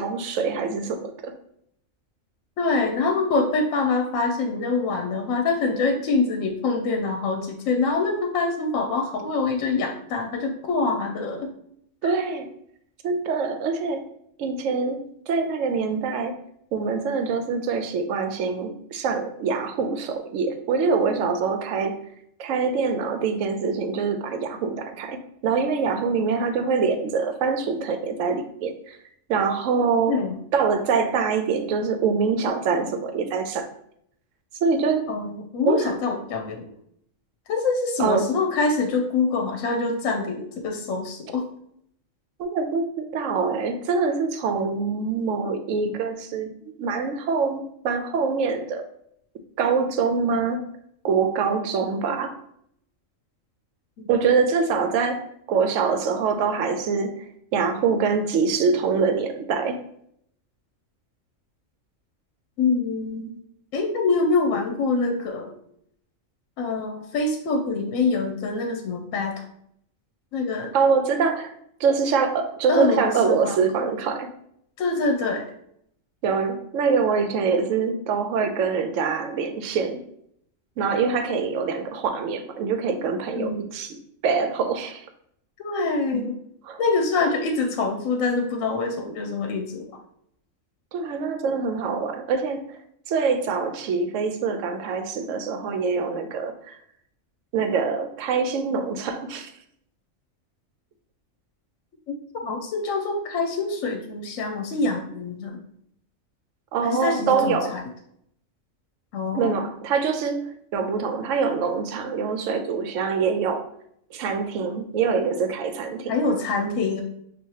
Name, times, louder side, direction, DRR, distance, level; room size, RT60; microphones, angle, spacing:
voice 1, 0.0-1.4 12.0-12.5 13.0-14.0 14.4-16.4 16.7-22.0 22.4-29.0 29.3-30.2 30.5-33.7 34.6-35.1 35.7-35.9 38.0-38.3 42.4-46.5 46.8-48.9 49.6-50.6 51.0-52.4 54.1-57.2 57.5-59.8 70.7-71.5 71.8-74.3 76.2-80.0 80.8-83.9 84.2-85.0 86.7-86.8 90.9-92.6 93.1-96.8 97.5-99.5 106.7-107.8 109.3-113.6 114.1-116.2, right 5 dB, 75° right, 7 dB, 0.9 m, -24 dB
voice 2, 2.6-11.5 12.0-12.1 30.1-30.4 35.1-36.7 37.5-41.4 54.0-54.1 62.6-63.4 63.7-65.5 66.6-69.4 70.3-70.7 72.7-73.7 74.8-75.5 83.4-83.6 85.6-86.4 86.8-89.9 102.1-102.2 102.4-105.6 106.8-107.8 109.1-109.6 116.1-117.0, left 3 dB, 75° left, 4 dB, 1.0 m, -25 dB
6.2 x 2.5 x 2.8 m, 0.70 s
omnidirectional pair, 1.4 m